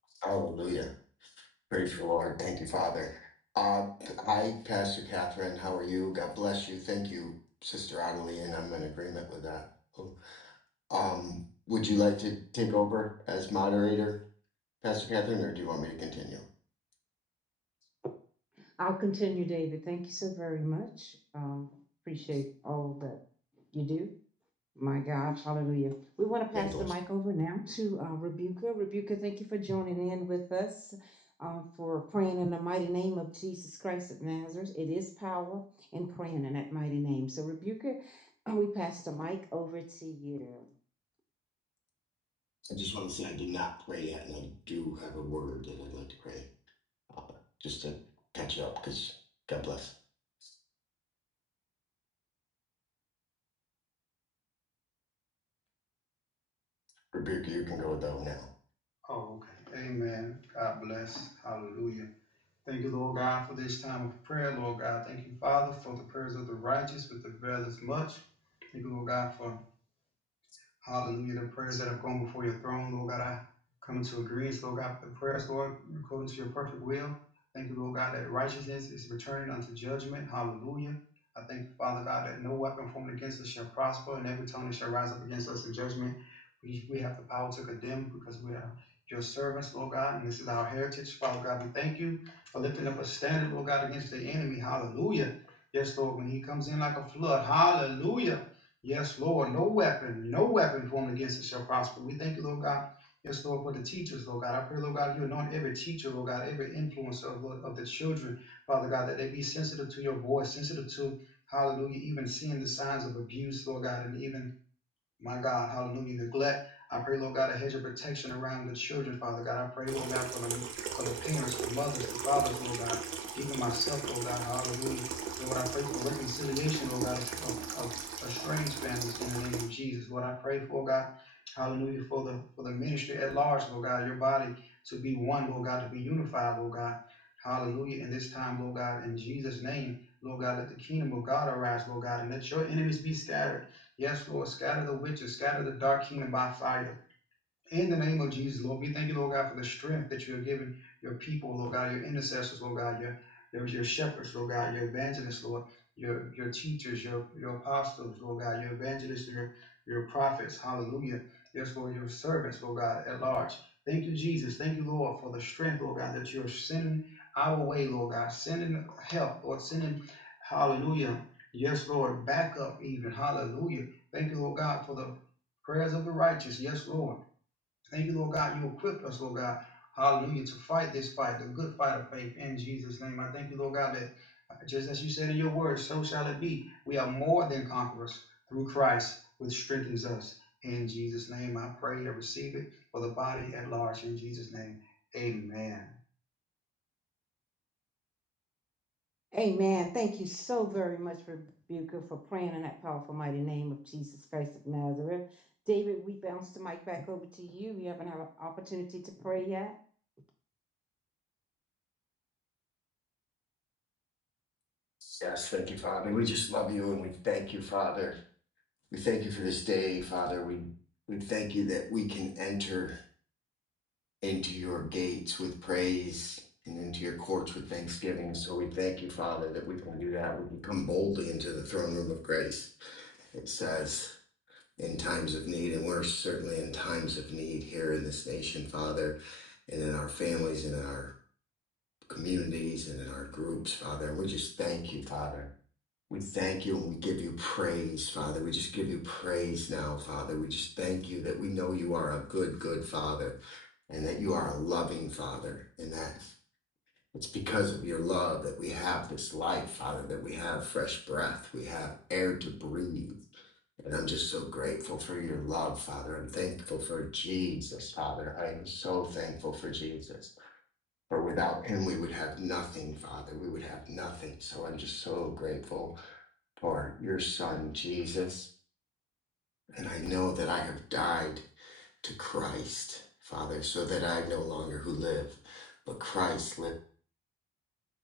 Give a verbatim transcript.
Hallelujah. Praise the Lord. Thank you, Father. Uh, hi, Pastor Catherine. How are you? God bless you. Thank you, Sister Adelie, and I'm in agreement with that. Um, would you like to take over as moderator, Pastor Catherine, or do you want me to continue? I'll continue, David. Thank you so very much. Um, appreciate all that you do. My God, hallelujah. We want to pass the mic over now to uh, Rebuka. Rebuka, thank you for joining in with us uh, for praying in the mighty name of Jesus Christ of Nazareth. It is power in praying in that mighty name. So, Rebuka, we pass the mic over to you. I just want to say I did not pray yet, and I do have a word that I'd like to pray, uh, just to catch you up, because God bless. Rebuka, you can go though now. Oh, okay. Amen. God bless. Hallelujah. Thank you, Lord God, for this time of prayer, Lord God. Thank you, Father, for the prayers of the righteous, which availeth much. Thank you, Lord God, for hallelujah, the prayers that have gone before your throne, Lord God. I come into agreement, Lord God, with the prayers, Lord, according to your perfect will. Thank you, Lord God, that righteousness is returning unto judgment. Hallelujah. I thank you, Father God, that no weapon formed against us shall prosper, and every tongue that shall rise up against us in judgment, we, we have the power to condemn because we are your servants, Lord God, and this is our heritage. Father God, we thank you for lifting up a standard, Lord God, against the enemy. Hallelujah. Yes, Lord, when he comes in like a flood. Hallelujah. Yes, Lord, no weapon, no weapon formed against us shall prosper. We thank you, Lord God. Yes, Lord, for the teachers, Lord God. I pray, Lord God, you anoint every teacher, Lord God, every influencer, Lord, of the children, Father God, that they be sensitive to your voice, sensitive to, hallelujah, even seeing the signs of abuse, Lord God, and even, my God, hallelujah, neglect. I pray, Lord God, a hedge of protection around the children, Father God. I pray, Lord God, for the for the parents, the mothers, the fathers, Lord God, even myself, Lord God, hallelujah. Lord, I pray for reconciliation, Lord God, of, of, of estranged families in the name of Jesus. Lord, I pray for, God, hallelujah, for the for the ministry at large, Lord God, your body to be one, Lord God, to be unified, Lord God. Hallelujah. In this time, Lord God, in Jesus' name, Lord God, let the kingdom of God arise, Lord God, and let your enemies be scattered. Yes, Lord, scatter the witches, scatter the dark kingdom by fire. In the name of Jesus, Lord, we thank you, Lord God, for the strength that you are giving your people, Lord God, your intercessors, Lord God, your your, your shepherds, Lord God, your evangelists, Lord, your your teachers, your your apostles, Lord God, your evangelists, your your prophets, hallelujah. Yes, Lord, your servants, Lord God, at large. Thank you, Jesus. Thank you, Lord, for the strength, Lord God, that you're sending our way, Lord God, sending help, Lord, sending, hallelujah. Yes, Lord, back up even, hallelujah. Thank you, Lord God, for the prayers of the righteous. Yes, Lord. Thank you, Lord God. You equipped us, Lord God. Hallelujah. To fight this fight, the good fight of faith in Jesus' name. I thank you, Lord God, that just as you said in your word, so shall it be. We are more than conquerors through Christ, which strengthens us. In Jesus' name, I pray and receive it for the body at large. In Jesus' name, amen. Amen. Thank you so very much, Rebuka, for praying in that powerful, mighty name of Jesus Christ of Nazareth. David, we bounce the mic back over to you. You haven't had an opportunity to pray yet. Yes, thank you, Father. We just love you and we thank you, Father. We thank you for this day, Father. We, we thank you that we can enter into your gates with praise and into your courts with thanksgiving. So we thank you, Father, that we can do that. We can come boldly into the throne room of grace. It says in times of need, and we're certainly in times of need here in this nation, Father, and in our families and in our communities and in our groups, Father. And we just thank you, Father. We thank you and we give you praise, Father. We just give you praise now, Father. We just thank you that we know you are a good, good Father and that you are a loving Father, and that it's because of your love that we have this life, Father, that we have fresh breath, we have air to breathe. And I'm just so grateful for your love, Father. I'm thankful for Jesus, Father. I am so thankful for Jesus. For without him, we would have nothing, Father. We would have nothing. So I'm just so grateful for your son, Jesus. And I know that I have died to Christ, Father, so that I no longer who live, but Christ live.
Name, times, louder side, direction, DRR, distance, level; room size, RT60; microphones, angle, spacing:
voice 1, 0.2-0.9 1.2-3.3 3.5-7.3 7.6-9.6 10.0-10.6 10.9-11.4 11.7-14.2 14.8-16.4 26.5-26.9 42.6-46.4 47.6-48.0 48.3-49.1 49.5-49.9 50.4-50.5 57.1-58.5 215.0-218.2 218.9-220.7 221.1-223.0 224.2-234.2 234.5-241.1 242.1-245.5 246.1-256.3 257.1-263.4 263.8-270.5 271.1-276.2 276.6-278.5 279.7-286.7, left 4 dB, 70° left, 0 dB, 0.9 m, -35 dB
voice 2, 18.6-21.8 22.1-23.2 23.7-24.1 24.8-35.6 35.9-40.6 199.3-209.7, right 1 dB, 5° right, 1 dB, 0.5 m, -35 dB
voice 3, 59.0-62.0 62.7-68.2 68.7-69.6 70.8-73.4 73.8-77.1 77.5-80.9 81.5-88.7 89.1-98.4 98.8-111.1 111.5-114.5 115.2-127.9 128.2-139.9 140.2-146.9 147.7-155.6 156.0-161.2 161.5-163.6 163.9-171.2 171.5-173.8 174.1-175.1 175.6-177.2 177.9-184.3 184.6-188.2 188.5-189.1 189.4-190.3 190.6-192.6 192.9-194.7 195.1-195.9, left 2 dB, 25° left, 1 dB, 1.2 m, -34 dB
Water tap faucet / Sink (filling or washing), 119.9-129.6, right 7 dB, 80° right, 0.5 m, -38 dB
4.3 x 2.5 x 2.4 m, 0.43 s
cardioid pair, 90°, 20 cm